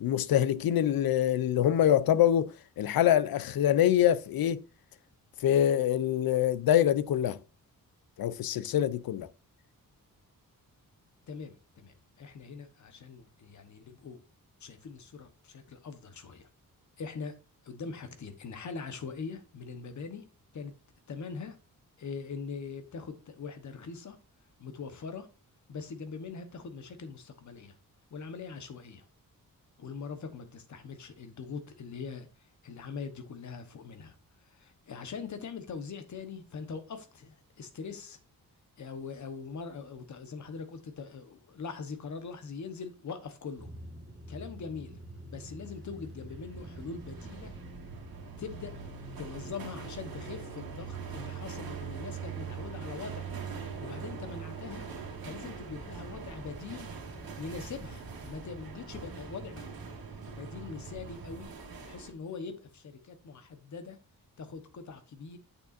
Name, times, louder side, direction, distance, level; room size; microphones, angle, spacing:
voice 1, 0.0-2.5 2.8-4.6 5.4-7.4 8.2-9.3, left 11 dB, 90° left, 0.6 m, -25 dB
voice 2, 11.3-14.2 14.6-16.5 17.0-17.3 17.6-20.3 20.5-20.7 21.1-21.6 22.0-24.2 24.6-25.3 25.7-27.8 28.1-29.1 29.8-38.2 38.8-43.7 44.3-45.0 45.2-47.5 48.4-48.7 49.2-53.3 53.8-54.9 55.2-56.9 57.4-59.6 60.3-61.5 61.8-64.0 64.4-65.4, left 5 dB, 55° left, 1.2 m, -42 dB
sound 1, 43.6-61.4, right 6 dB, 30° right, 1.5 m, -45 dB
sound 2, 46.3-62.1, right 4 dB, 90° right, 1.7 m, -45 dB
8.6 x 6.8 x 2.6 m
wide cardioid pair, 170°, 35 cm